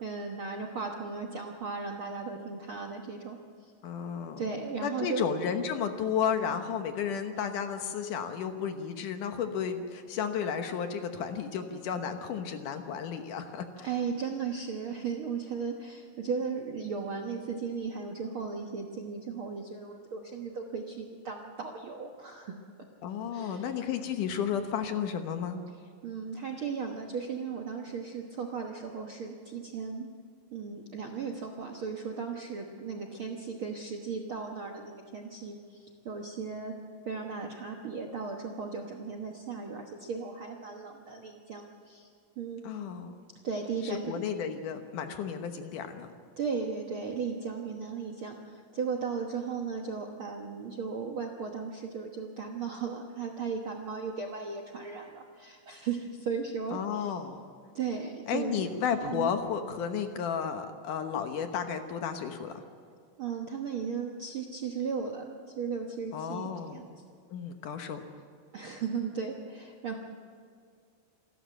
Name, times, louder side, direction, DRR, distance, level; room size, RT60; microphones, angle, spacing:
voice 1, 0.0-3.7 4.4-5.2 13.8-22.6 23.3-23.7 26.0-30.1 30.5-36.8 37.0-42.1 42.4-42.7 43.4-44.2 46.4-57.1 57.7-58.6 59.0-59.3 63.2-66.9 68.5-70.0, right 5 dB, 60° right, 1 dB, 1.4 m, -36 dB
voice 2, 3.8-4.4 4.8-13.9 23.0-25.6 42.6-43.1 43.8-46.1 56.7-57.4 58.3-62.5 66.1-66.8 67.3-68.0, left 7 dB, 70° left, 7 dB, 2.5 m, -33 dB
28.0 x 12.5 x 7.7 m, 2.2 s
omnidirectional pair, 4.2 m